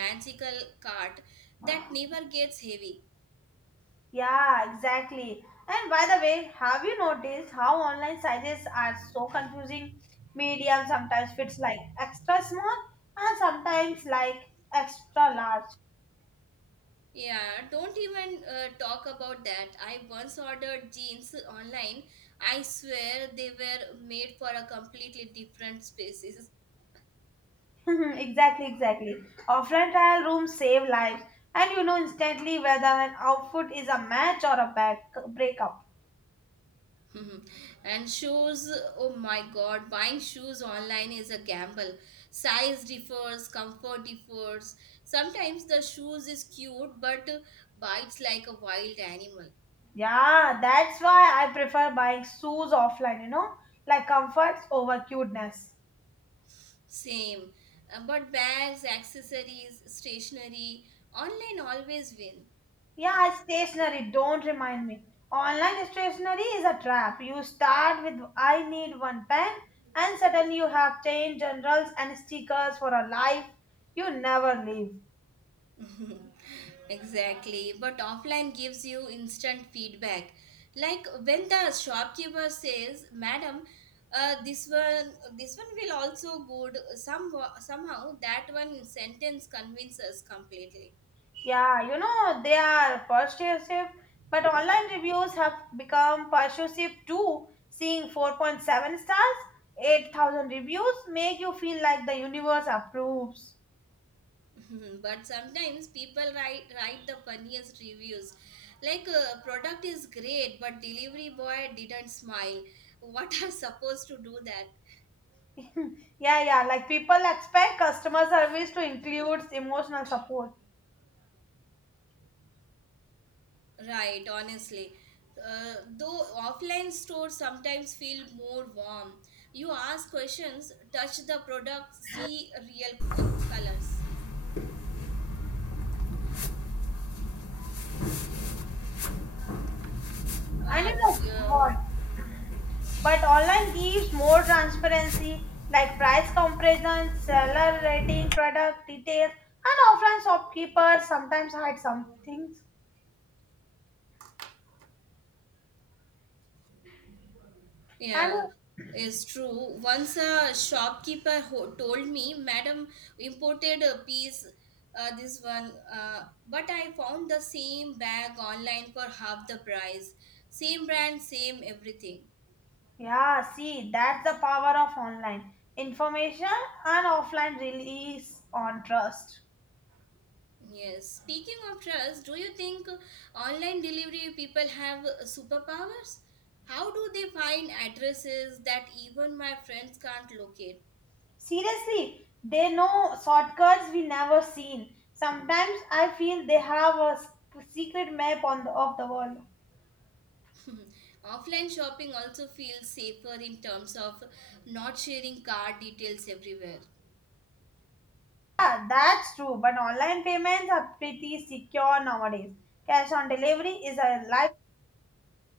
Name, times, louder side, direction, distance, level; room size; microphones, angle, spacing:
voice 1, 0.0-3.0 8.8-9.5 10.3-10.5 11.4-12.3 17.1-26.5 37.1-49.5 56.5-62.5 75.8-90.9 91.3-91.6 104.6-115.0 120.1-120.2 123.8-125.0 125.4-133.9 138.8-138.9 139.8-139.9 140.6-141.6 151.8-152.3 154.2-154.6 156.8-157.7 158.0-158.5 158.9-164.6 164.9-172.3 180.6-186.2 186.7-190.8 200.6-206.9, right 9 dB, 65° right, 0.3 m, -34 dB
voice 2, 4.1-5.4 5.7-9.9 10.4-12.9 13.2-14.5 14.7-15.7 27.9-35.8 49.9-53.5 53.9-55.6 63.0-65.0 65.3-69.6 69.9-73.5 74.0-75.0 91.4-94.0 94.3-97.5 97.8-99.5 99.8-103.5 115.6-120.5 132.1-132.3 140.7-141.8 142.2-142.5 143.0-152.5 158.1-158.5 158.8-159.0 173.0-175.5 175.8-178.3 178.5-179.4 191.5-192.2 192.4-194.9 195.2-197.3 197.5-199.4 208.6-212.5 212.9-214.5, left 1 dB, 5° left, 0.4 m, -26 dB
sound 1, 133.0-148.3, equal, 80° left, 0.8 m, -32 dB
2.8 x 2.2 x 2.4 m
head